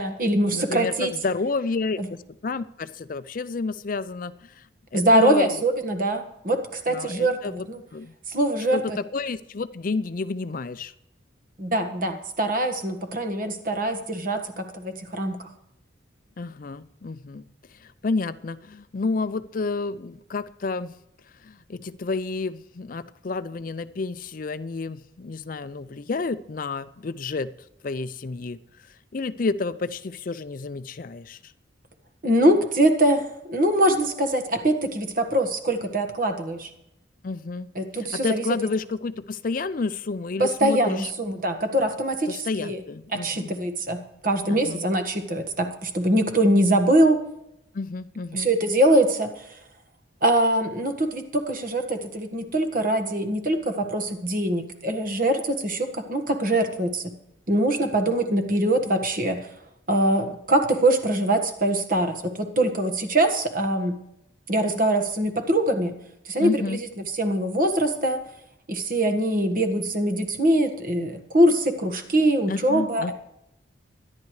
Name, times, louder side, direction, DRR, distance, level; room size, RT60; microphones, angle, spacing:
voice 1, 0.0-1.1 2.0-2.1 4.9-7.8 8.3-9.0 11.6-15.5 32.2-36.7 37.7-38.4 40.4-42.8 43.1-47.2 48.3-49.4 50.2-57.1 57.5-59.5 59.9-64.0 64.5-65.9 66.2-66.9 67.1-68.2 68.7-73.1, right 1 dB, 45° right, 7 dB, 1.6 m, -23 dB
voice 2, 0.5-5.6 6.9-7.7 7.9-8.1 8.7-10.9 12.7-12.8 16.4-17.4 17.7-21.0 21.4-27.5 27.8-31.5 37.2-37.7 38.0-41.1 42.3-43.5 44.5-44.8 47.7-48.5 66.4-66.8 72.5-73.1, left 3 dB, 45° left, 14 dB, 0.4 m, -30 dB
24.5 x 10.5 x 3.2 m, 0.84 s
head